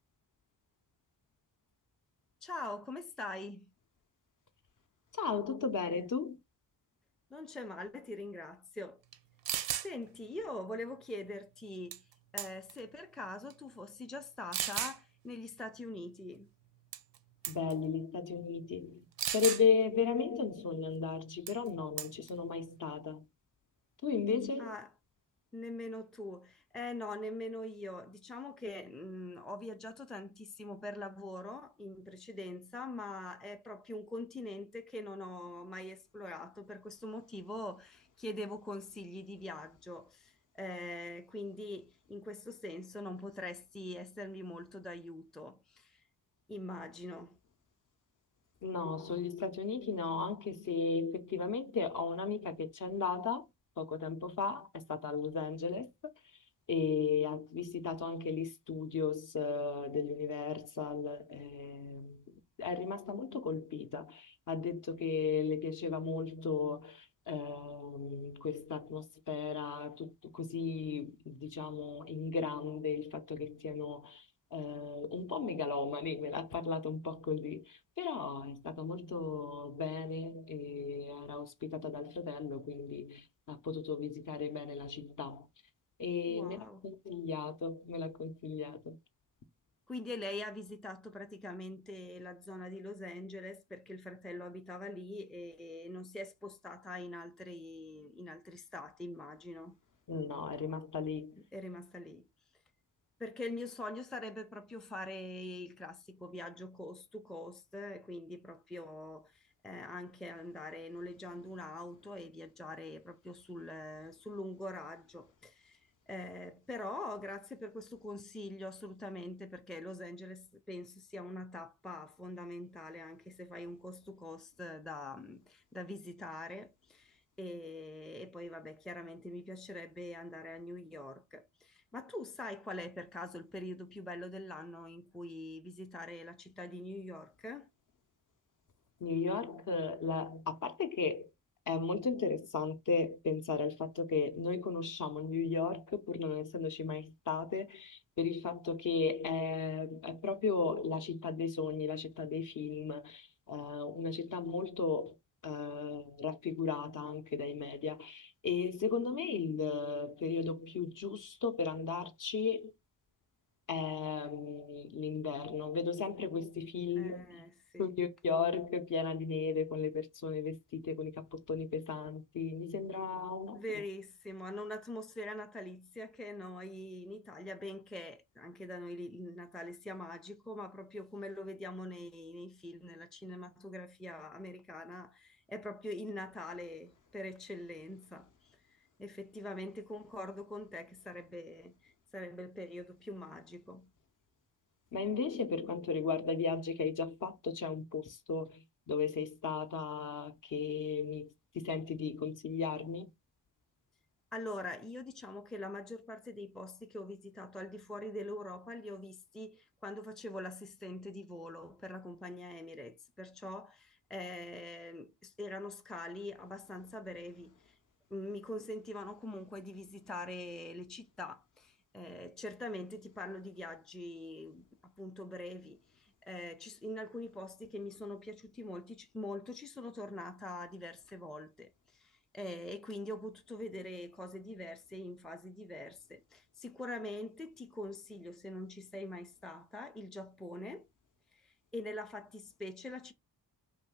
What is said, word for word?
Ciao, come stai? Ciao, tutto bene tu? Non c'è male, ti ringrazio. Senti, io volevo chiederti eh, se per caso tu fossi già stata negli Stati Uniti. Belli gli Stati Uniti. Sarebbe veramente un sogno andarci, però no, non ci sono mai stata. Tu invece? Ah, nemmeno tu. Eh no, nemmeno io. Diciamo che mh, ho viaggiato tantissimo per lavoro in precedenza, ma è proprio un continente che non ho mai esplorato. Per questo motivo chiedevo consigli di viaggio. Eh, quindi in questo senso non potresti essermi molto d'aiuto, immagino. No, sugli Stati Uniti no, anche se effettivamente ho un'amica che c'è andata poco tempo fa, è stata a Los Angeles e ha visitato anche gli studios eh, dell'Universal. eh, è rimasta molto colpita. Ha detto che le piaceva molto ehm, questa atmosfera tut- così, diciamo, in grande, il fatto che siano eh, un po' megalomani, me l'ha parlato un po' così. Però è stata molto bene e era ospitata dal fratello, quindi ha potuto visitare bene la città e me l'ha Wow. consigliato, me l'ha consigliato. Quindi lei ha visitato praticamente la zona di Los Angeles perché il fratello abitava lì e non si è spostata in altri, in altri stati, immagino. No, è rimasta lì. È rimasta lì. Perché il mio sogno sarebbe proprio fare il classico viaggio coast to coast, e quindi proprio eh, anche andare noleggiando un'auto e viaggiare proprio sul, sul lungo raggio. Eh, però grazie per questo consiglio, assolutamente, perché Los Angeles penso sia una tappa fondamentale, anche se fai un coast to coast da, da visitare. E, e poi, vabbè, chiaramente mi piacerebbe andare a New York. Ma tu sai qual è per caso il periodo più bello dell'anno in cui visitare la città di New York? New York, la- a parte che è molto interessante pensare al fatto che noi conosciamo New York pur non essendoci mai state, per il fatto che è, è proprio la città dei sogni, la città dei film, eh, una città molto eh, raffigurata anche dai media. E secondo me il eh, periodo più giusto per andarci è mm, l'inverno. Vedo sempre questi film Eh su sì. New York piena di neve, con le persone vestite con i cappottoni pesanti. Mi sembra un'ottima. Verissimo, hanno un'atmosfera natalizia che noi in Italia, benché anche da noi il Natale sia magico, ma proprio come lo vediamo nei, nei film, nella cinematografia americana, è proprio il Natale per eccellenza. Effettivamente concordo con te che sarebbe, sarebbe il periodo più magico. Ma invece per quanto riguarda i viaggi che hai già fatto, c'è un posto dove sei stata che mi- ti senti di consigliarmi? Allora, io diciamo che la maggior parte dei posti che ho visitato al di fuori dell'Europa li ho visti quando facevo l'assistente di volo per la compagnia Emirates, perciò eh, erano scali abbastanza brevi, mi consentivano comunque di visitare le città. Eh, certamente ti parlo di viaggi appunto brevi. Eh, ci- in alcuni posti che mi sono piaciuti molti- molto ci sono tornata diverse volte eh, e quindi ho potuto vedere cose diverse in fasi diverse. Sicuramente ti consiglio, se non ci sei mai stata, il Giappone e nella fattispecie la città.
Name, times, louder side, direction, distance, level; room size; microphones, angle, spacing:
voice 1, 2.4-3.7 7.3-9.0 9.8-12.1 12.3-16.5 24.6-24.9 25.5-46.0 46.5-47.4 86.3-86.9 89.9-99.8 101.5-102.3 103.2-115.8 116.1-137.7 167.0-167.9 173.5-188.6 189.0-193.9 204.3-217.7 218.1-240.9 241.3-243.1, left 1 dB, ahead, 0.4 m, -44 dB
voice 2, 5.1-6.4 17.5-19.0 19.3-23.3 24.0-24.7 48.6-53.4 53.8-55.9 56.7-74.3 74.5-85.5 86.0-89.0 100.1-101.4 139.0-141.3 141.7-155.1 155.4-162.7 163.7-167.4 167.8-173.6 194.9-203.1, left 5 dB, 50° left, 0.6 m, -35 dB
sound 1, 9.1-9.2 9.4-9.9 11.9-12.1 12.4-12.8 13.5-13.6 14.5-15.0 16.9-17.2 17.4-17.7 19.2-19.6 21.5-21.7 22.0-22.3, right 10 dB, 80° right, 0.6 m, -35 dB
2.7 x 2.4 x 3.5 m
cardioid pair, 50°, 42 cm